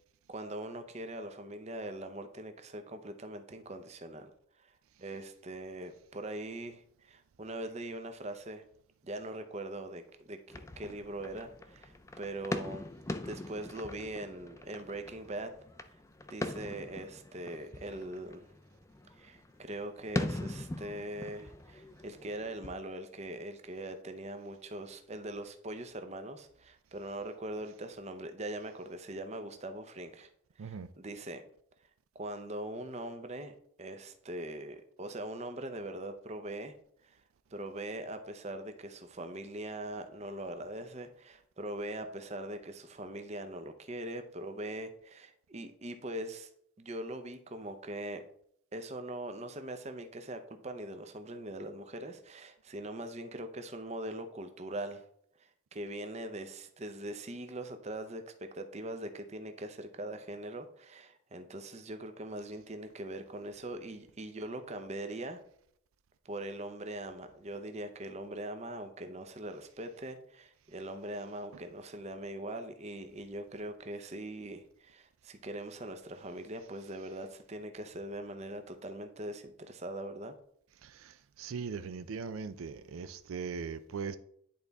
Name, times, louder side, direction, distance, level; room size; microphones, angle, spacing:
voice 1, 0.3-4.3 4.6-4.7 5.0-8.6 9.0-12.9 13.2-15.5 16.3-18.4 19.1-30.3 30.6-31.4 32.1-36.7 37.0-37.2 37.5-46.5 46.8-48.2 48.7-55.1 55.4-65.4 66.2-80.3, right 1 dB, 30° right, 0.6 m, -41 dB
sound 1, 10.5-22.8, left 2 dB, 15° left, 0.3 m, -42 dB
voice 2, 80.8-84.2, right 5 dB, 85° right, 0.4 m, -40 dB
10.5 x 4.0 x 3.5 m
head